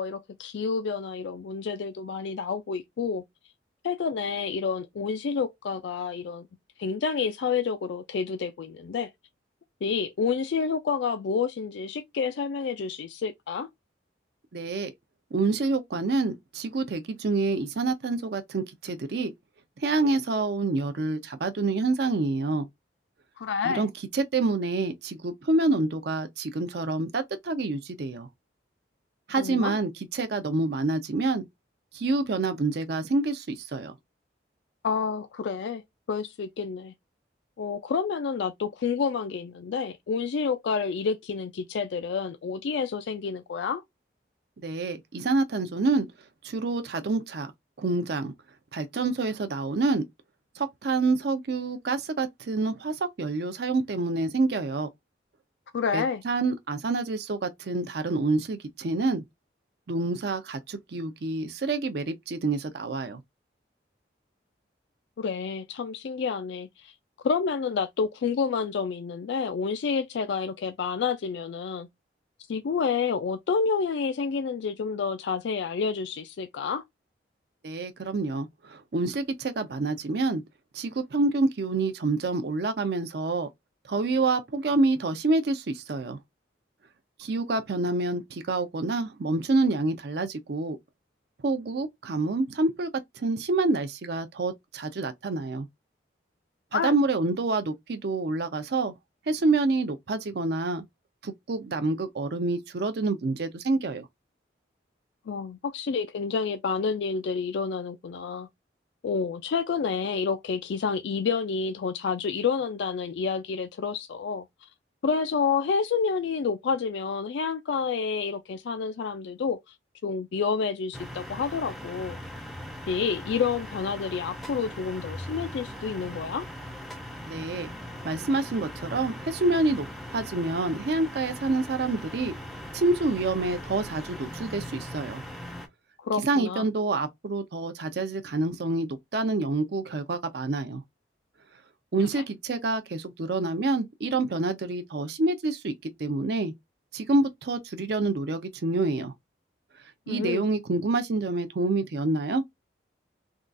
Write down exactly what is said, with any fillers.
이렇게 기후변화 이런 문제들도 많이 나오고 있고 최근에 이런 온실효과가 이런 굉장히 사회적으로 대두되고 있는데 이 온실효과가 무엇인지 쉽게 설명해 줄 수 있을까? 네, 온실 효과는 지구 대기 중에 이산화탄소 같은 기체들이 태양에서 온 열을 잡아두는 현상이에요. 이런 그래. 기체 때문에 지구 표면 온도가 지금처럼 따뜻하게 유지돼요. 정말? 하지만 기체가 너무 많아지면 기후 변화 문제가 생길 수 있어요. 아, 그래. 그럴 수 있겠네. 어, 그러면은 나 또 궁금한 게 있는데 온실효과를 일으키는 기체들은 어디에서 생기는 거야? 네, 이산화탄소는 주로 자동차, 공장, 발전소에서 나오는 석탄, 석유, 가스 같은 화석 연료 사용 때문에 생겨요. 그래. 메탄, 아산화질소 같은 다른 온실 기체는 농사, 가축 기우기, 쓰레기 매립지 등에서 나와요. 그래, 참 신기하네. 그러면은 나 또 궁금한 점이 있는데, 온실체가 이렇게 많아지면은 지구에 어떤 영향이 생기는지 좀 더 자세히 알려줄 수 있을까? 네, 그럼요. 온실 기체가 많아지면 지구 평균 기온이 점점 올라가면서 더위와 폭염이 더 심해질 수 있어요. 기후가 변하면 비가 오거나 멈추는 양이 달라지고 폭우, 가뭄, 산불 같은 심한 날씨가 더 자주 나타나요. 아, 바닷물의 온도와 높이도 올라가서 해수면이 높아지거나 북극, 남극 얼음이 줄어드는 문제도 생겨요. 어, 확실히 굉장히 많은 일들이 일어나는구나. 어, 최근에 이렇게 기상 이변이 더 자주 일어난다는 이야기를 들었어. 그래서 해수면이 높아지면 해안가에 이렇게 사는 사람들도 좀 위험해질 수 있다고 하더라고. 혹시 이런 변화들이 앞으로 조금 더 심해질 수도 있는 거야? 네, 말씀하신 것처럼 해수면이 높아지면 해안가에 사는 사람들이 침수 위험에 더 자주 노출될 수 있어요. 그렇구나. 기상이변도 앞으로 더 잦아질 가능성이 높다는 연구 결과가 많아요. 온실 그래. 기체가 계속 늘어나면 이런 변화들이 더 심해질 수 있기 때문에 지금부터 줄이려는 노력이 중요해요. 이 음. 내용이 궁금하신 점에 도움이 되었나요?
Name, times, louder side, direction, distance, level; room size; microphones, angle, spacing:
voice 1, 0.0-3.2 3.8-6.5 6.8-9.1 9.8-13.7 23.4-23.9 29.3-29.8 34.8-35.8 36.1-36.9 37.6-43.8 55.7-56.2 65.2-66.9 67.2-71.9 72.5-76.8 96.7-96.9 105.3-108.5 109.0-114.4 115.0-119.6 120.0-122.2 122.9-126.5 136.0-136.7 142.2-142.3 150.1-150.5, left 5 dB, 70° left, 0.3 m, -29 dB
voice 2, 14.5-14.9 15.3-19.3 19.8-22.7 23.6-28.3 29.3-31.5 31.9-33.9 44.6-46.1 46.4-47.5 47.8-48.3 48.7-50.0 50.6-54.9 55.9-59.2 59.9-63.2 77.6-80.4 80.7-83.5 83.9-86.2 87.2-90.8 91.4-92.9 93.1-95.7 96.7-98.9 99.3-100.8 101.2-104.1 127.3-127.7 128.0-129.9 130.1-132.3 132.7-135.2 136.2-140.8 141.9-146.5 146.9-149.1 150.1-152.4, right 3 dB, 60° right, 0.5 m, -27 dB
sound 1, 120.9-135.7, equal, ahead, 0.5 m, -40 dB
3.6 x 2.3 x 2.5 m
head